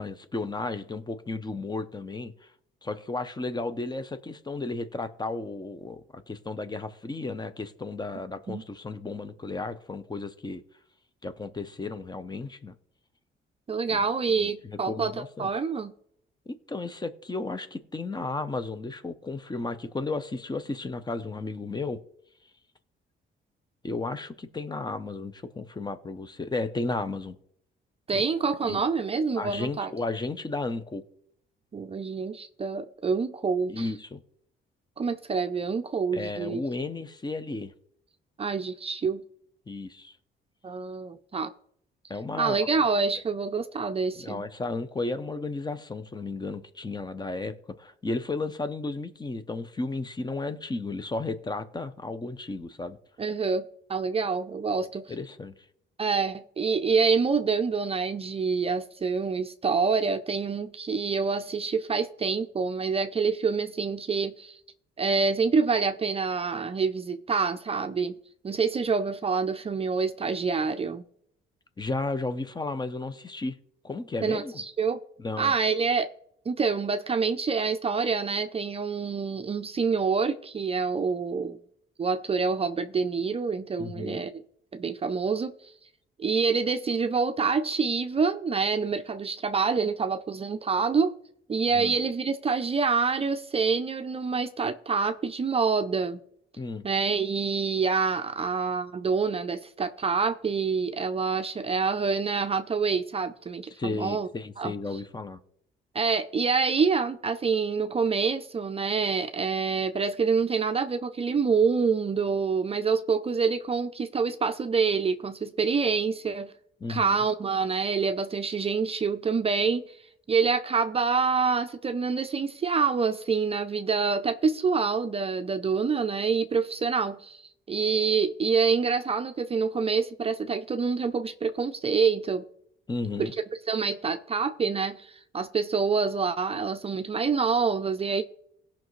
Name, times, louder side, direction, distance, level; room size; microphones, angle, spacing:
voice 1, 0.0-2.5 2.8-10.6 11.2-12.7 14.3-15.5 16.5-22.0 23.8-27.4 28.1-28.2 28.6-28.8 29.4-31.0 33.7-34.2 36.1-37.7 39.7-40.2 42.1-42.7 44.1-53.0 54.7-55.5 71.8-73.6 73.8-74.6 75.2-75.5 83.8-84.2 91.7-92.0 96.6-96.9 103.8-105.4 116.8-117.2 132.9-133.3, left 3 dB, 20° left, 0.8 m, -34 dB
voice 2, 13.7-15.9 28.1-29.9 31.7-33.9 35.0-36.6 38.4-39.2 40.6-41.5 42.4-44.4 53.2-55.1 56.0-64.6 65.0-68.2 68.4-71.0 74.2-75.0 75.4-76.1 76.5-81.6 82.0-84.4 84.7-85.7 86.2-91.2 91.5-96.2 96.8-104.3 104.6-104.7 105.9-116.5 116.9-120.0 120.3-127.4 127.7-132.5 133.2-133.3 133.7-138.2, right 5 dB, 30° right, 0.5 m, -26 dB
17.0 x 5.8 x 3.2 m
cardioid pair, 90°, 20 cm